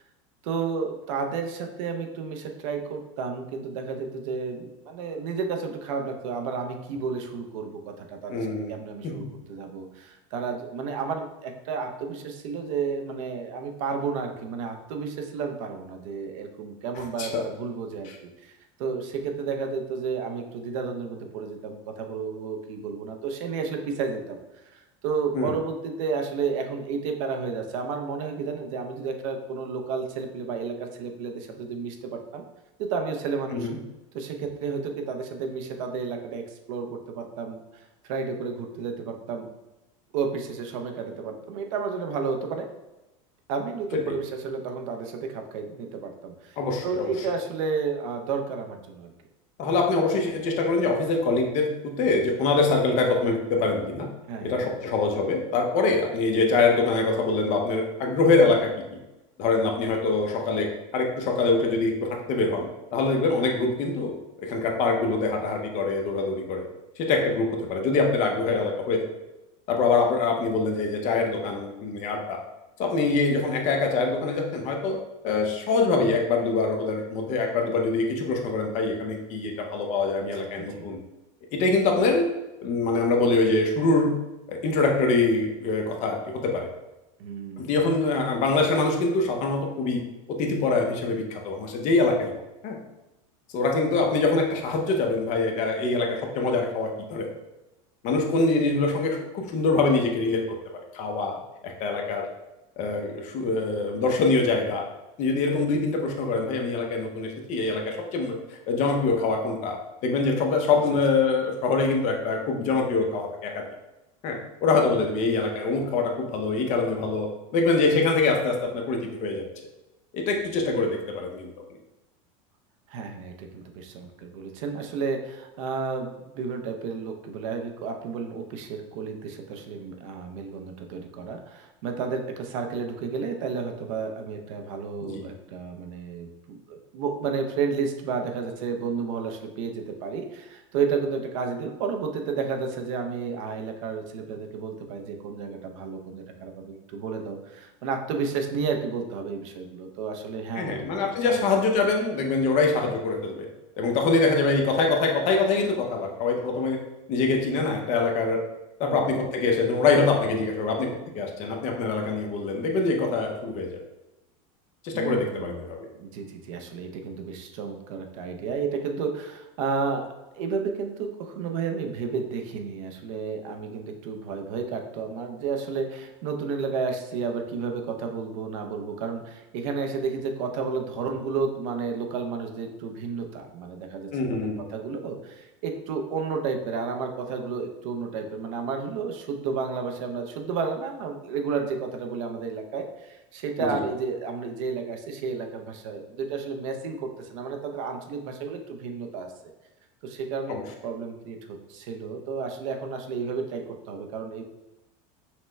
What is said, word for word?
তো তাদের সাথে আমি একটু মেশার ট্রাই করতাম। কিন্তু দেখা যেত যে মানে নিজের কাছে একটু খারাপ লাগতো। আবার আমি কি বলে শুরু করব কথাটা? তাদের সাথে কেমনে আমি হুম। শুরু করতে যাব? তারা য মানে আমার একটা আত্মবিশ্বাস ছিল যে মানে আমি পারব না আরকি। মানে আত্মবিশ্বাস ছিল আমি পারব না। যে এরকম কেমন বা আচ্ছা। তারা ভুল বোঝে আরকি। তো সেক্ষেত্রে দেখা যেত যে আমি একটু দ্বিধাদ্বন্দ্বের মধ্যে পড়ে যেতাম। কথা বলব কি বলব না। তো সে নিয়ে আসলে পিছায় যেতাম। তো হুম, পরবর্তীতে আসলে এখন এইটাই প্যারা হয়ে যাচ্ছে। আমার মনে হয় কি জানেন? যে আমি যদি একটা কোনো লোকাল ছেলেপেলে বা এলাকার ছেলেপেলেদের সাথে যদি মিশতে পারতাম, যেহেতু আমিও ছেলে মানুষ। হুম, তো সেক্ষেত্রে হয়তো কি তাদের সাথে মিশে তাদের এলাকাটা এক্সপ্লোর করতে পারতাম। ফ্রাইডে করে ঘুরতে যেতে পারতাম। অফিস শেষে সময় কাটাতে পারতাম। এটা আমার জন্য ভালো হতো। মানে আমি নতুন সেটাই। পরিবেশে আসলে তখন তাদের সাথে খাপ খাইয়ে নিতে পারতাম। তো অবশ্যই, এটা অবশ্যই। আসলে আ দরকার আমার জন্য আরকি। তাহলে আপনি অবশ্যই চে চেষ্টা করেন যে অফিসের কলিগদের থ্রুতে যে উনাদের সার্কেলটা প্রথম এ ঢুকতে পারেন কিনা। হ্যাঁ, এটা হ্যাঁ। সবচেয়ে সহজ হবে। তারপরে আপনি এই যে চায়ের দোকানের কথা বললেন বা আপনার আগ্রহের এলাকা কি, কি? ধরেন আপনি হয়তো সকালে আরেকটু সকালে উঠে যদি একটু হাঁটতে বের হন, তাহলে দেখবেন অনেক গ্রুপ কিন্তু এখানকার পার্কগুলোতে হাঁটাহাঁটি করে, দৌড়াদৌড়ি করে। সেটা একটা গ্রুপ হতে পারে। যদি আপনার আগ্রহের এলাকা হয়ে থাকে। তারপর আবার আপনার আপনি বললেন যে, এই যে চায়ের দোকান নিয়ে আড্ডা। তো আপনি এই যখন একা, একা চায়ের দোকানে যাচ্ছেন হয়তো আ সহজভাবেই এক বার দুই বার ওদের মধ্যে এক বার দুই বার যদি কিছু প্রশ্ন করেন, "ভাই এখানে কি এটা ভালো পাওয়া যায়? আমি এলাকায় জি, নতুন।" এটাই কিন্তু আপনার উম মানে আমরা বলি ওই যে শুরুর আ introductory এ কথা আরকি হতে পারে। হুম। আপনি যখন আ বাংলাদেশের মানুষ কিন্তু সাধারণত খুবই অতিথিপরায়ণ হিসেবে বিখ্যাত বাংলাদেশের যেই এলাকায় হোক, হ্যাঁ? সো ওরা কিন্তু আপনি যখন একটা সাহায্য চাবেন, "ভাই এটা এই এলাকার সবচেয়ে মজার খাবার কি?" ধরেন মানুষ কোন জিনিসগুলোর সঙ্গে খুব সুন্দরভাবে নিজেকে রিলেট করতে পারে। খাওয়া, একটা এলাকার আ সু আ দর্শনীয় জায়গা। আপনি যদি এরকম দুই তিন টা প্রশ্ন করেন, "ভাই আমি এই এলাকায় নতুন এসেছি। এই এলাকায় সবচেয়ে ম জনপ্রিয় খাবার কোনটা?" দেখবেন যে সব সব আ শহরে কিন্তু একটা খুব জনপ্রিয় খাওয়া থাকে একাধিক। হ্যাঁ? ওরা হয়তো বলে দিবে, "এই এলাকায় অমুক খাওয়াটা খুব ভালো, এই কারণে ভালো।" দেখবেন যে সেখান থেকে আস্তে, আস্তে আপনার পরিচিতি হয়ে যাচ্ছে। এটা একটু চেষ্টা করে দেখতে পারেন কিন্তু আপনি। হ্যাঁ, হ্যাঁ, এটা কিন্তু বেশ চমৎকার বলেছেন। আসলে আ বিভিন্ন টাইপের লোককে বলে আ আপনি বললেন অফিসের কলিগদের সাথে আসলে আ মেলবন্ধনটা তৈরি করা। মানে তাদের একটা সার্কেলে ঢুকে গেলে তাইলে হয়তোবা আমি একটা ভালো জি। একটা মানে ব মানে ফ্রেন্ড লিস্ট বা দেখা যাচ্ছে বন্ধু মহল আসলে পেয়ে যেতে পারি। তো এটা কিন্তু একটা কাজে দিবে। পরবর্তীতে দেখা যাচ্ছে যে আমি আ এলাকার ছেলেপেলেদেরকে বলতে পারি যে, "কোন জায়গাটা ভালো, কোন জায়গাটা খারাপ আমাকে একটু বলে দাও।" মানে আত্মবিশ্বাস নিয়ে আরকি বলতে হবে এই বিষয়গুলো। তো আসলে হ্যাঁ, হ্যাঁ, হ্যাঁ। এটা মানে কিন্তু আপনি যা চমৎকার। সাহায্য চাবেন দেখবেন যে ওরাই সাহায্য করে ফেলবে। এবং তখনই দেখা যাবে এই কথায়, কথায়, কথায়, কথায় কিন্তু কথাবার্তা। সবাই তো প্রথম এ নিজেকে চিনে না একটা এলাকার। তারপর আপনি কোত্থেকে এসেছেন ওরাই হয়তো আপনাকে জিজ্ঞাসা করবে, আপনি কোত্থেকে আসছেন? আপনি আপনার এলাকা নিয়ে বললেন। দেখবেন যে এই কথা শুরু হয়ে যাবে। চেষ্টা করে হুম। দেখতে পারেন এভাবে। জি, জি, জি। আসলে এটা কিন্তু বেশ চমৎকার একটা আইডিয়া। এটা কিন্তু আ এভাবে কিন্তু কখনো ভাই আমি ভেবে দেখিনি। আসলে আমি কিন্তু একটু ভয়, ভয় কাটতো আমার যে আসলে নতুন এলাকায় আসছি আবার কিভাবে কথা বলবো না বলবো। কারণ এখানে এসে দেখি যে কথা বলার ধরনগুলো মানে লোকাল মানুষদের একটু ভিন্নতা। মানে দেখা যাচ্ছে হুম, হুম, তাদের হুম। কথাগুলো একটু অন্য টাইপের। আর আমার কথাগুলো একটু অন্য টাইপের। মানে আমার হলো শুদ্ধ বাংলা ভাষায় আমরা শুদ্ধ বাংলা না, আমরা রেগুলার যে কথাটা বলি আমাদের এলাকায় সেটা জি। আর এই যে আমরা যে এলাকায় আসছি সেই এলাকার ভাষা দুই টা আসলে ম্যাচিং করতেছে না। মানে তাদের আঞ্চলিক ভাষাগুলো একটু ভিন্নতা আছে। তো সে কারণে একটু অবশ্যই। প্রবলেম ক্রিয়েট হচ্ছিল। তো আসলে এখন আসলে এইভাবে ট্রাই করতে হবে। কারণ এই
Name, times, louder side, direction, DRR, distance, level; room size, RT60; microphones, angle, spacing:
voice 1, 0.4-18.5 18.8-24.4 24.7-32.4 32.8-33.7 34.1-39.5 40.1-42.7 43.5-49.1 54.3-54.7 80.2-80.9 87.2-87.7 122.9-151.6 158.8-159.1 164.9-170.1 170.3-199.5 200.0-200.6 200.8-204.4, right 5 dB, 75° right, 4 dB, 0.6 m, -32 dB
voice 2, 8.3-8.7 9.0-9.1 17.2-17.3 18.1-18.2 25.3-25.6 33.5-33.8 44.1-44.2 46.6-47.1 49.6-54.1 54.4-58.7 59.4-62.7 62.9-64.1 64.4-66.7 67.0-69.0 69.7-72.4 72.8-75.0 75.2-81.0 81.5-82.3 82.6-84.1 84.5-86.7 87.6-90.0 90.3-92.3 92.6-92.8 93.5-97.3 98.0-100.4 100.9-101.4 101.6-102.3 102.8-104.8 105.2-109.8 110.0-113.6 114.2-119.4 120.1-121.5 135.0-135.3 150.6-153.5 153.8-156.8 157.1-158.4 158.8-163.7 164.8-165.8 184.1-184.6 193.6-193.8 200.5-200.6, left 3 dB, 45° left, 2 dB, 0.7 m, -24 dB
5.7 x 2.2 x 3.2 m, 0.99 s
supercardioid pair, 140°, 17 cm